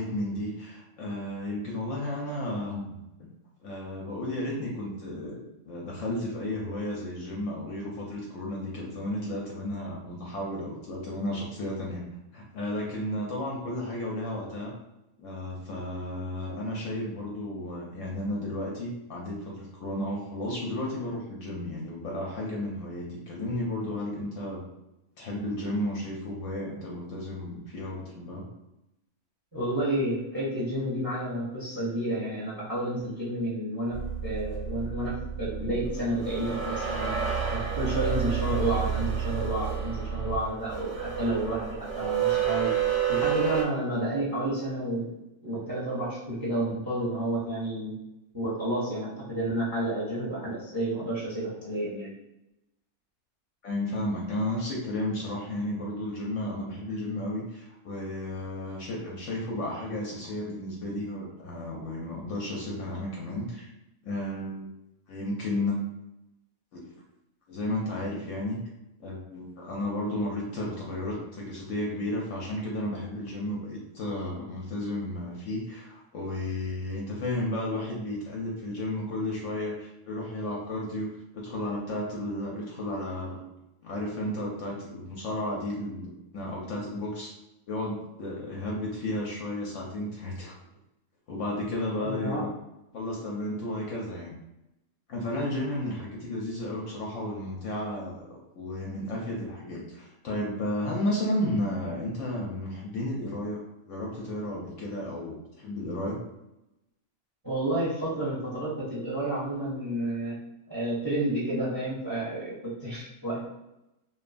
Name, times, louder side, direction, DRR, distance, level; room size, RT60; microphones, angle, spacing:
voice 1, 0.0-3.3 3.6-14.7 15.2-24.6 25.2-28.5 53.6-63.7 64.0-64.7 65.1-65.8 66.7-66.8 67.5-68.6 69.0-81.1 81.3-83.4 83.8-87.3 87.7-90.6 91.3-92.5 92.9-94.3 95.1-103.6 103.9-106.2, left 1 dB, 65° left, -2 dB, 0.8 m, -33 dB
voice 2, 29.5-37.1 37.5-42.7 43.1-45.1 45.4-47.9 48.3-52.1 92.0-92.5 107.4-110.4 110.7-113.5, right 1 dB, 20° right, -8 dB, 0.6 m, -30 dB
Sweep-Cymbal, 33.9-43.6, right 8 dB, 70° right, 0.8 m, -30 dB
2.7 x 2.2 x 2.4 m, 0.91 s
omnidirectional pair, 1.5 m